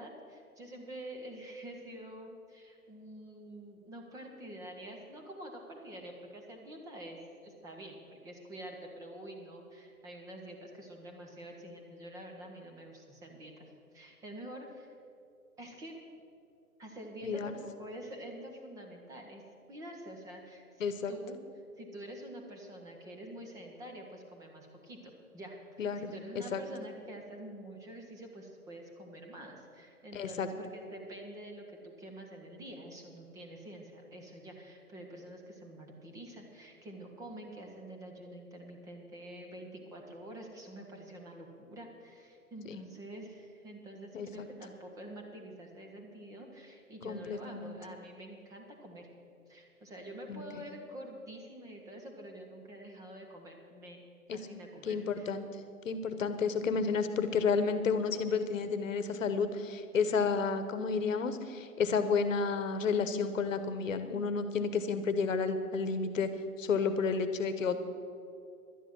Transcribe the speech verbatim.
Yo siempre he sido mm, no partidaria, no como no partidaria, porque hacer dieta es, está bien, porque es cuidarte, pero uy, no, hay unas dietas que son demasiado exigentes. Yo la verdad, a mí no me gusta hacer dietas. Es mejor, es que hacer dieta Cuidarse. tampoco es, es lo fundamental, es cuidarse. O sea, si Exacto, tú, si tú eres una persona que eres muy sedentaria, pues come más poquito, ya. Si tú claro, eres una exacto, persona que haces mucho ejercicio, pues puedes comer más. Entonces, exacto. porque depende de lo que tú quemas en el día, eso no tiene ciencia, eso ya. Pero hay personas que se martirizan, que no comen, que hacen el ayuno intermitente veinticuatro horas, que eso me parece una locura. Sí, Entonces, entonces sí creo que exacto, tampoco es martirizarse de sentido y yo no lo hago. completamente. A mí me encanta comer. O sea, yo me puedo Ok, ver gordísima y todo eso, pero yo nunca he dejado de comer. Me eso, fascina qué comer. importante, qué importante eso que mencionas, porque realmente uno siempre tiene que tener esa salud, esa, ¿cómo diríamos? Esa buena relación con la comida. Uno no tiene que siempre llegar al al límite solo por el hecho de que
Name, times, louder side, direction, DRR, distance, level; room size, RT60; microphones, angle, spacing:
voice 1, 0.0-14.9 15.6-16.0 16.8-19.4 19.7-21.4 21.8-49.1 49.5-54.0 54.3-55.3, right 1 dB, 10° right, 2 dB, 0.9 m, -47 dB
voice 2, 20.8-21.1 25.8-26.6 30.1-30.5 42.6-42.8 44.1-44.5 47.0-47.7 50.3-50.6 54.3-54.4 54.9-55.5 55.8-66.3 66.6-67.8, left 5 dB, 60° left, 10 dB, 1.2 m, -31 dB
12.0 x 10.0 x 6.2 m, 2.5 s
figure-of-eight pair, 130°, 45 cm